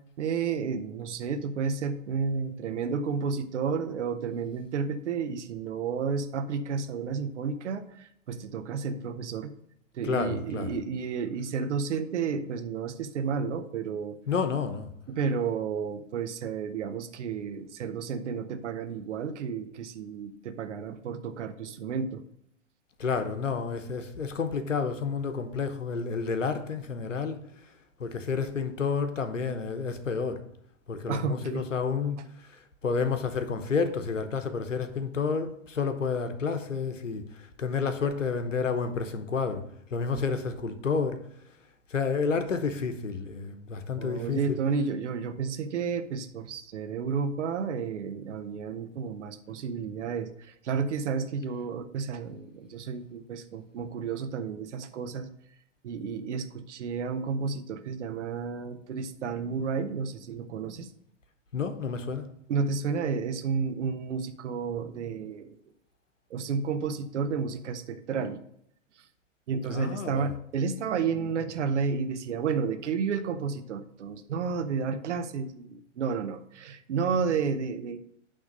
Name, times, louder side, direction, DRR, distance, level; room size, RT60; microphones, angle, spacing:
voice 1, 0.2-9.5 9.9-14.2 15.1-22.2 31.1-31.6 44.0-55.3 55.8-60.9 62.5-65.6 66.3-68.4 69.5-78.0, right 5 dB, 70° right, 9 dB, 0.9 m, -31 dB
voice 2, 10.0-10.7 14.3-14.9 23.0-27.4 28.0-30.4 30.9-32.2 32.8-37.3 37.6-39.6 39.9-41.2 41.9-44.6 61.5-62.3 69.7-70.3, left 5 dB, 85° left, 9 dB, 1.0 m, -30 dB
8.7 x 3.5 x 5.3 m, 0.72 s
figure-of-eight pair, 105°, 37 cm